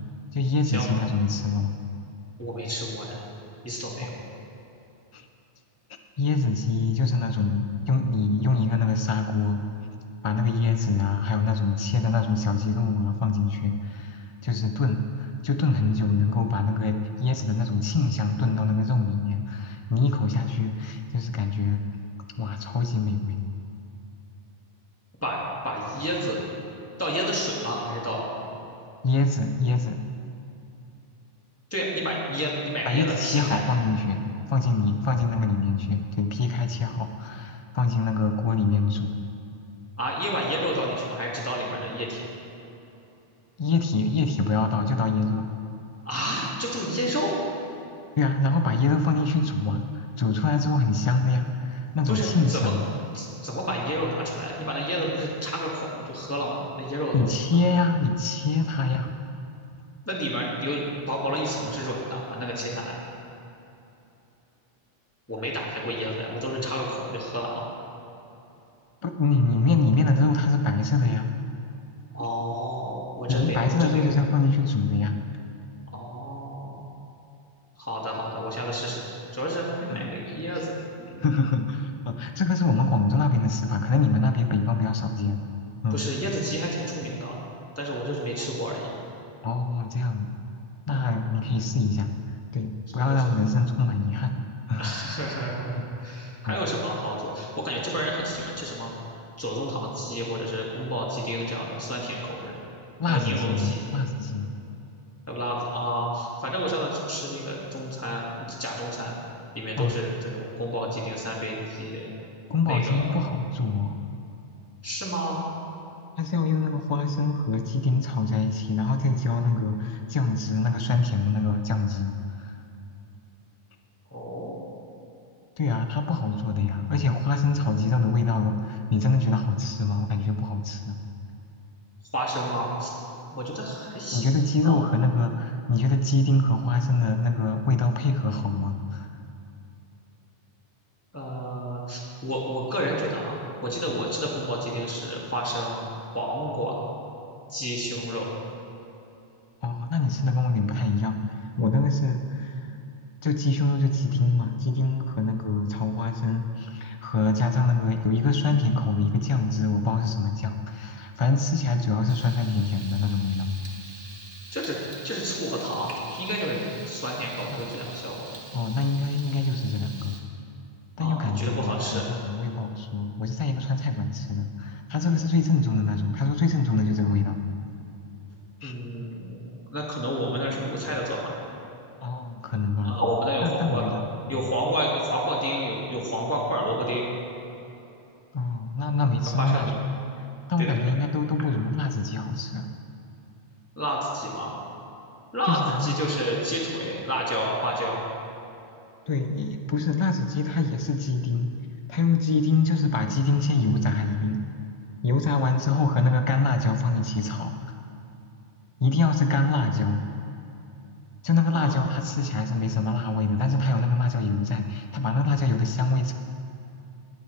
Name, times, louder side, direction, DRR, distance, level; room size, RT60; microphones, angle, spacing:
voice 1, 0.3-1.7 4.0-4.1 5.1-5.3 6.2-9.6 10.2-21.8 22.4-23.4 29.0-30.0 32.9-34.2 34.5-39.1 43.6-45.5 48.2-52.8 57.1-59.1 69.0-71.3 73.3-75.2 79.9-80.7 81.2-85.4 85.8-86.0 88.4-88.5 89.4-90.3 90.9-92.1 92.5-94.4 94.7-95.0 95.7-95.9 96.5-96.6 103.0-104.5 109.8-109.9 112.5-114.1 116.2-122.6 125.6-131.0 134.1-139.2 149.6-152.7 153.2-163.5 167.4-167.7 168.5-170.1 171.0-177.4 178.6-178.8 182.0-183.0 183.4-184.0 184.3-184.5 188.3-189.7 190.5-192.7 195.5-196.0 199.1-201.5 201.9-204.4 205.0-207.5 208.8-210.0 211.2-216.1, left 4 dB, 50° left, 6 dB, 0.3 m, -24 dB
voice 2, 2.4-3.2 3.6-4.2 25.2-25.4 25.6-26.4 27.0-28.3 31.7-33.6 40.0-42.2 46.1-47.4 52.1-52.7 53.1-57.2 60.1-63.0 65.3-67.6 72.1-74.0 75.9-76.9 77.8-81.3 85.9-87.3 87.8-88.9 90.9-91.1 94.8-98.9 99.4-102.6 103.1-103.8 105.3-109.1 109.5-112.0 112.6-113.1 114.8-115.4 124.1-124.6 132.1-132.9 133.3-134.2 134.6-134.8 141.1-145.8 146.1-146.8 147.5-148.3 164.5-164.8 165.0-166.6 166.9-168.3 171.0-172.1 178.6-179.4 179.7-181.3 182.8-183.9 184.3-187.0 189.4-189.7 190.6-190.7 193.8-194.5 195.3-198.0 211.5-211.7, equal, 10° left, -4 dB, 1.8 m, -30 dB
Frying (food), 162.1-170.2, right 3 dB, 50° right, 1.2 m, -44 dB
19.0 x 8.4 x 3.3 m, 2.9 s
omnidirectional pair, 1.2 m